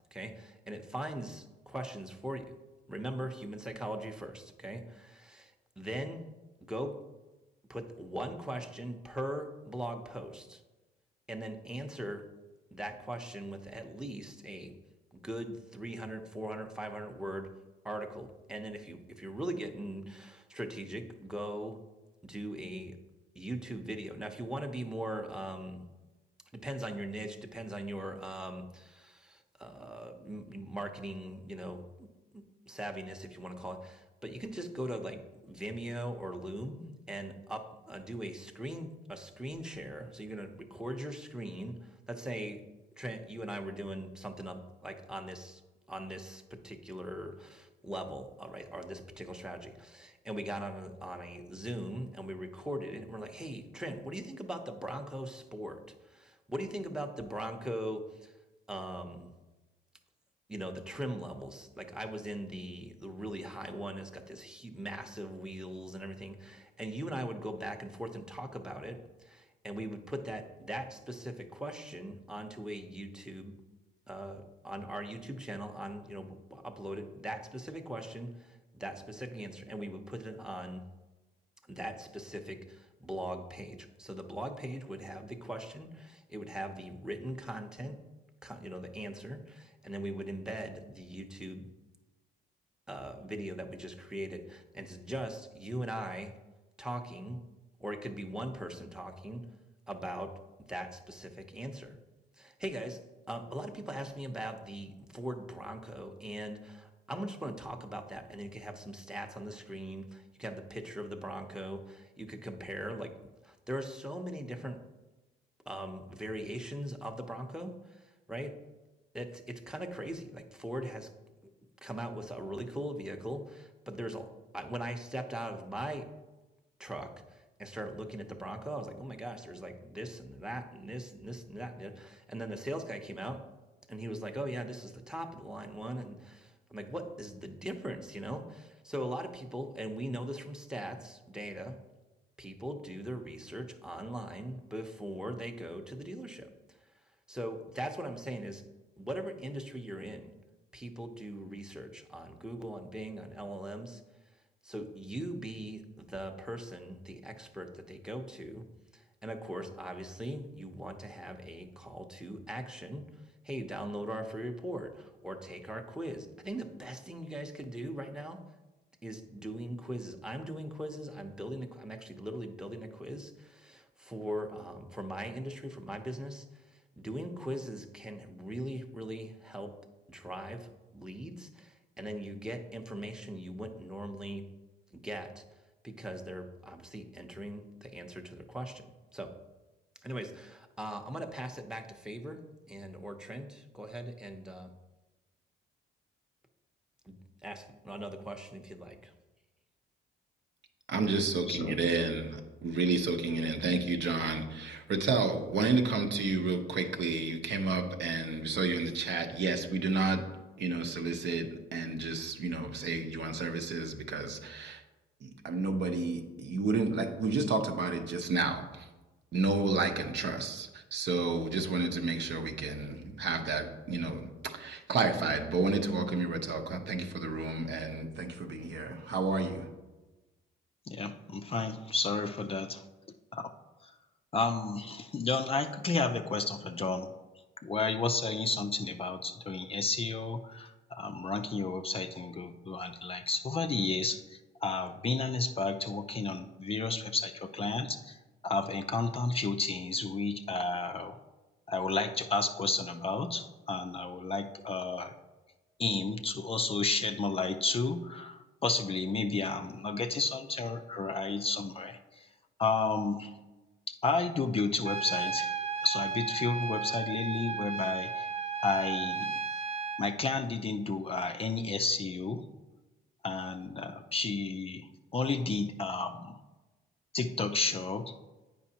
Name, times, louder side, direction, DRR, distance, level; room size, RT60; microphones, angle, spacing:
voice 1, 0.1-2.4 2.9-6.3 6.6-6.9 7.7-10.6 11.3-12.2 12.7-14.7 15.1-17.5 17.8-21.8 22.2-23.0 23.3-25.9 26.5-32.1 32.3-42.6 43.0-45.6 45.9-58.3 58.7-59.3 60.5-73.6 74.1-80.8 81.7-88.0 88.4-91.7 92.9-96.3 96.8-97.4 97.8-99.4 99.9-100.3 100.7-102.0 102.4-103.0 103.3-114.8 115.7-118.0 118.3-118.5 119.1-121.1 121.8-126.0 126.8-133.4 133.9-141.8 142.4-146.8 147.3-148.6 149.0-150.3 150.7-154.0 154.6-158.6 158.9-163.1 163.4-168.4 169.0-179.7 180.1-184.5 184.9-185.4 185.8-188.9 189.1-189.3 190.0-194.7 197.1-197.2 197.4-199.1, right 1 dB, 5° right, 4 dB, 0.7 m, -41 dB
voice 2, 200.9-210.2 210.6-214.8 215.2-218.9 219.3-229.7, right 3 dB, 60° right, 6 dB, 0.8 m, -31 dB
voice 3, 230.9-232.8 233.3-233.5 233.8-233.9 234.3-237.1 237.6-248.2 248.4-251.2 251.7-255.1 255.8-262.0 262.6-263.3 263.9-265.5 265.8-268.3 268.6-269.3 270.0-272.4 273.2-274.9 275.1-276.4 277.1-278.2, left 4 dB, 30° left, 6 dB, 0.4 m, -32 dB
Trumpet, 264.9-270.1, right 5 dB, 30° right, 0.9 m, -34 dB
8.7 x 5.1 x 2.8 m, 1.1 s
cardioid pair, 90°, 20 cm